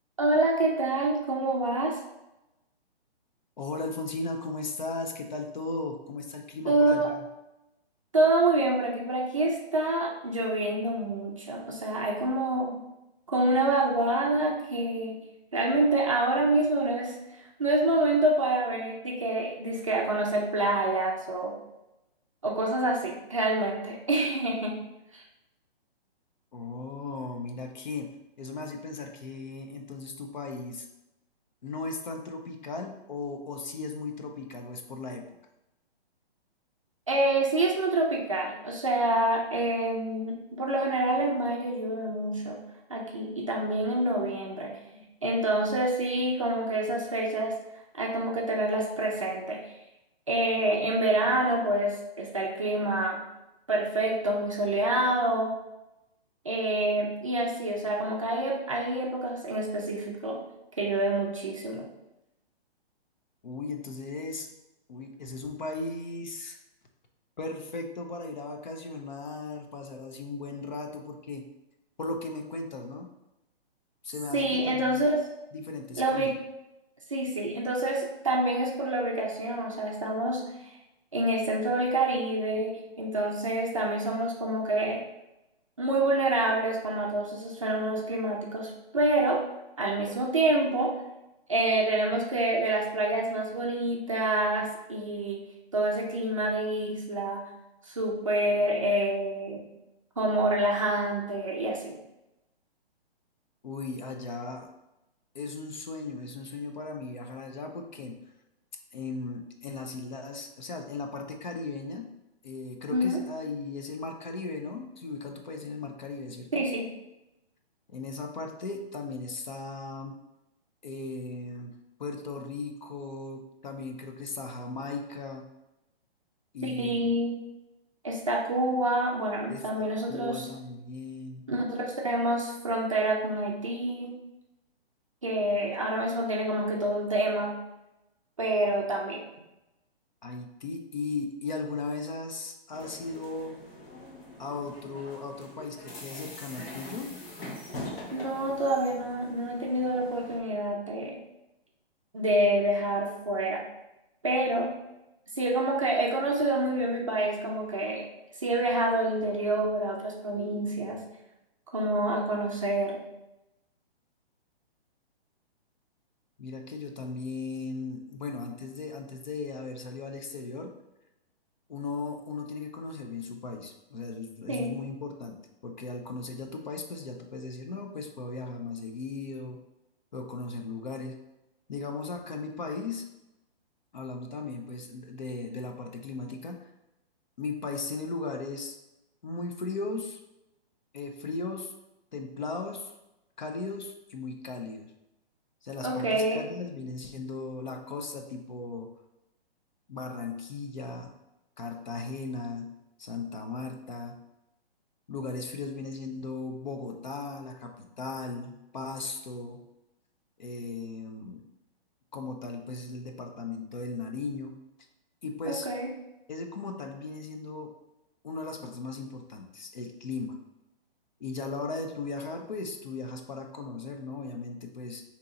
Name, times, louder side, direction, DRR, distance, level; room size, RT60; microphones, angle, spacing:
voice 1, 0.2-2.0 6.7-7.1 8.1-12.8 13.3-15.2 15.5-17.1 17.6-21.6 22.4-24.8 25.1-25.2 37.1-42.6 42.9-47.6 47.9-49.6 50.3-53.2 53.7-55.6 56.4-60.4 60.8-61.9 74.3-75.2 76.0-76.4 77.1-80.7 81.1-85.0 85.8-89.4 89.8-91.0 91.5-95.4 95.7-97.4 97.8-99.6 100.2-102.0 112.9-113.2 116.5-116.9 126.6-127.4 128.0-130.5 131.5-134.1 135.2-137.6 138.4-139.2 148.1-151.2 152.1-153.6 154.2-154.7 155.4-158.1 158.4-161.0 161.7-163.0 174.5-174.7 195.8-196.5 215.5-215.9, right 1 dB, 35° right, -1 dB, 0.4 m, -27 dB
voice 2, 3.6-7.2 26.5-28.1 28.4-30.9 31.6-35.2 63.4-64.5 64.9-66.6 67.4-71.4 72.0-73.1 74.0-75.1 75.5-76.3 103.6-104.7 105.3-108.2 108.9-112.1 112.4-116.5 117.9-120.1 120.8-121.7 122.0-125.4 126.5-127.2 129.5-131.5 140.2-143.6 144.4-147.1 166.4-170.7 171.7-175.4 175.6-179.6 180.1-181.2 181.7-183.0 183.9-186.7 187.4-188.7 189.2-190.2 190.9-191.7 192.1-192.9 193.4-194.9 195.6-198.9 199.9-201.1 201.6-202.7 203.0-204.2 205.1-209.6 210.4-211.5 212.1-214.5 215.2-215.7 216.3-217.7 218.2-220.4 221.2-225.0, left 3 dB, 45° left, 3 dB, 0.5 m, -37 dB
sound 1, 142.7-150.4, left 1 dB, 65° left, 1.4 m, -43 dB
3.6 x 2.9 x 3.9 m, 0.93 s
hypercardioid pair, 175°, 31 cm